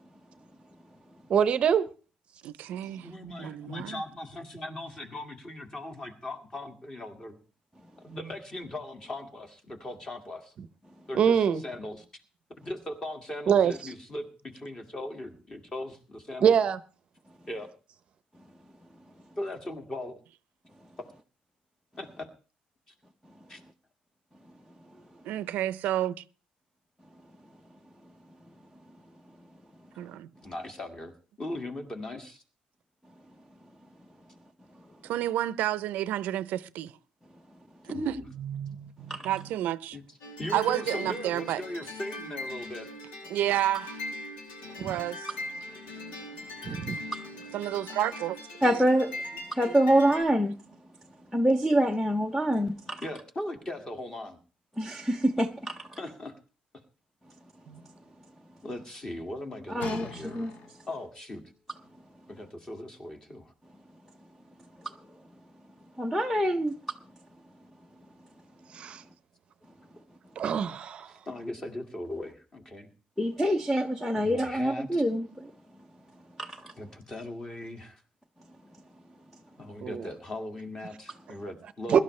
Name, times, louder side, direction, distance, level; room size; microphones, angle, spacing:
voice 1, 1.3-1.9 11.1-11.6 13.5-13.7 16.4-16.8 38.4-39.2 46.7-47.0 57.7-57.8 68.7-69.0 70.4-71.1 79.8-80.1 81.9-82.0, right 7 dB, 40° right, 0.7 m, -24 dB
voice 2, 2.4-3.1 3.4-4.0 25.2-26.2 30.0-30.3 35.0-36.9 37.8-38.2 39.2-40.0 40.5-41.6 43.3-44.0 44.8-45.3 47.5-48.3, right 13 dB, 75° right, 0.6 m, -30 dB
voice 3, 3.0-7.4 8.0-10.5 11.1-12.0 12.6-16.5 17.5-17.7 19.4-20.2 22.0-22.3 23.5-23.6 30.4-31.1 31.4-32.4 37.9-38.2 39.9-40.0 40.4-42.9 53.0-54.4 56.0-56.3 58.6-60.5 60.9-61.4 62.3-63.5 71.1-72.9 74.1-75.0 76.8-78.0 79.6-82.0, left 1 dB, 20° left, 2.0 m, -39 dB
sound 1, 40.2-50.2, left 2 dB, 90° left, 6.8 m, -41 dB
voice 4, 48.6-49.1 49.6-50.5 51.3-53.0 54.8-55.8 59.7-60.5 66.0-66.7 72.1-72.2 73.2-75.5 76.4-76.5, right 1 dB, 5° left, 0.7 m, -25 dB
sound 2, 59.8-61.1 61.8-61.9, left 5 dB, 60° left, 1.4 m, -41 dB
22.0 x 12.0 x 3.2 m
cardioid pair, 175°, 3 cm